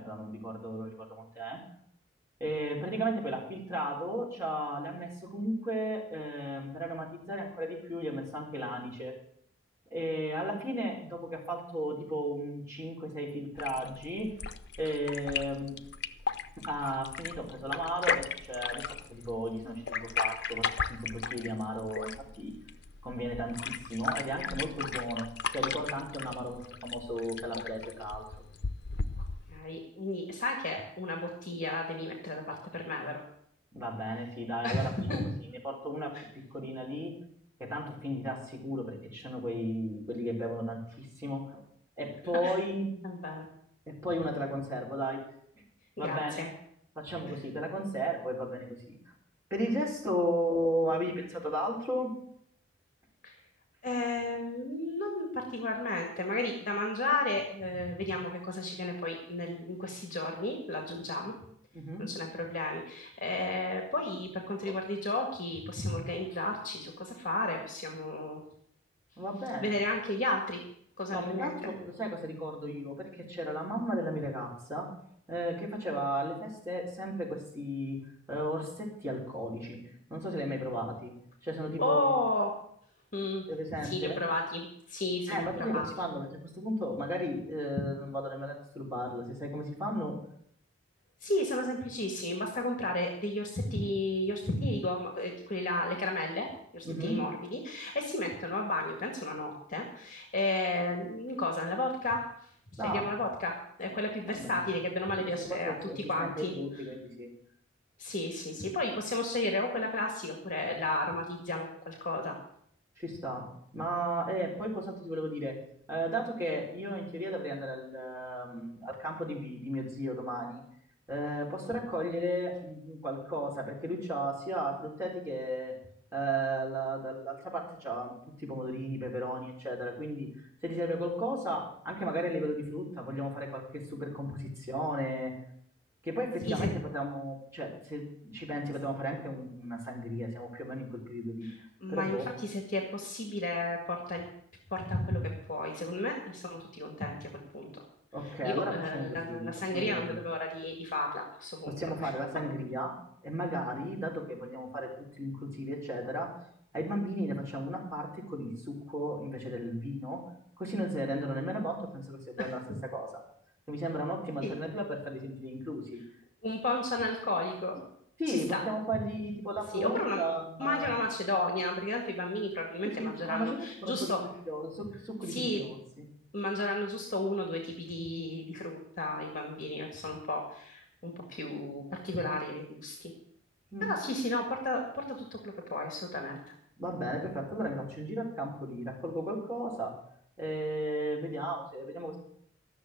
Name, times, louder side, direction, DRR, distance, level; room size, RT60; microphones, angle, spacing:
voice 1, 0.0-1.6 2.4-9.1 9.9-14.3 14.8-15.8 16.6-22.1 22.4-22.6 23.0-28.3 33.7-35.2 35.5-36.3 36.5-37.1 37.6-41.6 42.0-42.9 43.9-45.2 45.6-45.7 46.0-46.5 47.0-49.0 49.5-52.1 61.7-62.1 64.7-64.8 69.2-69.7 71.1-74.9 75.3-78.0 78.3-79.8 80.1-81.1 81.4-82.1 83.5-84.2 85.3-86.3 86.6-90.2 96.8-97.2 102.8-103.1 104.3-104.6 105.5-107.3 113.0-113.5 113.7-115.6 115.9-120.6 121.1-125.8 126.1-130.3 130.6-135.3 136.0-141.5 141.9-142.3 148.1-149.4 149.7-150.2 151.7-152.9 153.2-156.4 156.7-160.2 160.6-163.2 163.7-166.0 168.2-170.9 172.8-176.0 183.7-183.9 186.8-190.0 190.4-192.2, equal, 15° right, -3 dB, 4.0 m, -35 dB
sound 1, 13.6-29.6, left 6 dB, 60° left, 0.6 m, -36 dB
voice 2, 29.5-33.2 34.6-35.3 36.1-36.2 42.4-42.6 43.0-43.5 46.0-46.5 47.3-47.4 53.2-53.4 53.8-61.4 62.0-68.4 69.6-70.6 71.0-71.5 81.8-82.5 83.1-83.4 83.7-85.9 91.2-96.5 96.7-102.2 102.7-103.5 103.8-106.5 108.0-112.4 136.4-136.7 141.4-141.5 141.8-144.3 144.7-147.7 148.2-152.1 162.4-162.8 164.4-164.5 166.4-167.8 168.3-168.6 169.7-170.2 170.6-174.2 175.3-175.6 176.3-183.1 183.8-186.5, left 2 dB, 45° left, 3 dB, 2.0 m, -33 dB
13.5 x 6.8 x 9.2 m, 0.66 s
head